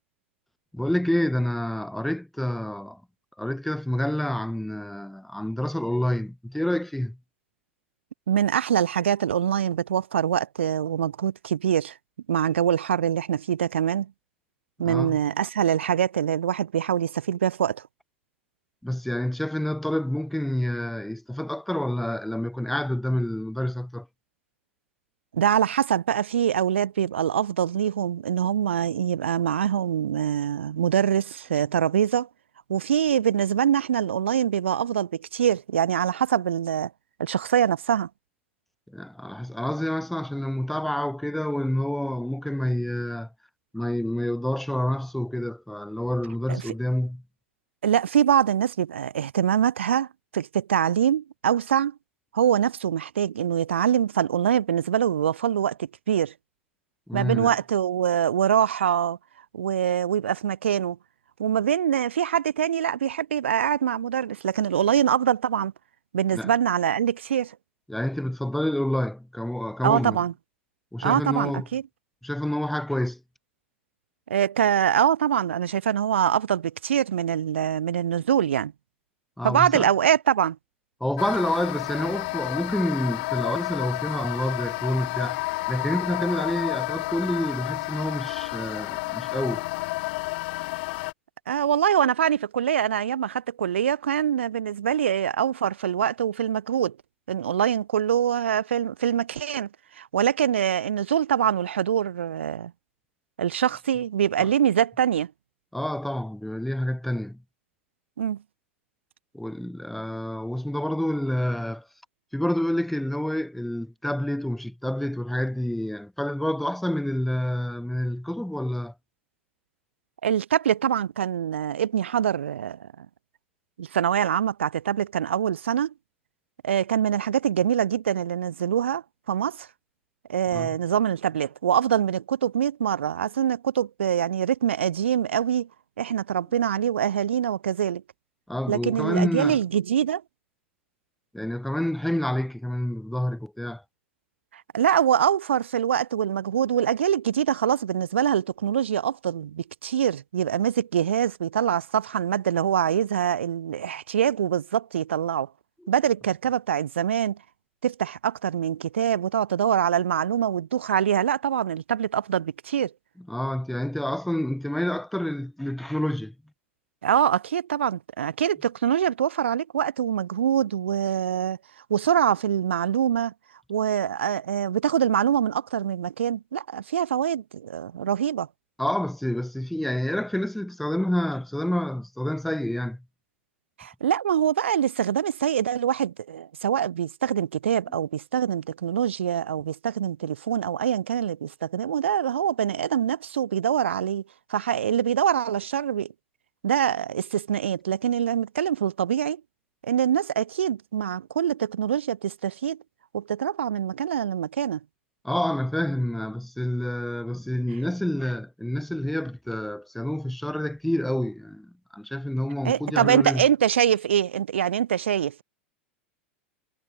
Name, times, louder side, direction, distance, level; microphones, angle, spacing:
voice 1, 0.7-3.0 3.4-7.2 14.8-15.2 18.8-24.1 38.9-43.3 43.7-47.2 57.1-57.5 66.3-66.5 67.9-70.2 70.9-71.7 72.2-73.2 79.4-79.9 81.0-89.7 105.7-107.4 109.3-111.9 112.3-118.9 130.5-130.8 138.5-139.6 141.3-143.8 163.3-166.3 178.8-183.0 205.2-213.4, left 1 dB, ahead, 1.9 m, -28 dB
voice 2, 8.3-12.0 12.3-14.1 14.8-17.8 25.3-32.3 32.7-36.9 37.2-38.1 46.5-46.7 47.8-52.0 52.3-56.3 57.1-59.2 59.5-61.0 61.4-65.7 66.1-67.6 69.8-70.3 71.0-71.8 74.3-78.7 79.4-80.6 91.5-97.0 97.3-102.7 103.4-105.3 108.2-108.4 120.2-123.1 123.8-125.9 126.6-129.7 130.3-135.7 136.0-138.0 138.7-140.2 144.5-155.5 155.9-157.4 157.8-162.9 167.0-171.6 171.9-173.3 173.7-178.5 183.8-194.2 194.5-196.1 196.6-199.4 199.8-202.8 203.1-204.8 212.6-215.4, right 9 dB, 75° right, 1.6 m, -24 dB
sound 1, 81.2-91.1, left 24 dB, 55° left, 0.8 m, -31 dB
figure-of-eight pair, 90°, 6 cm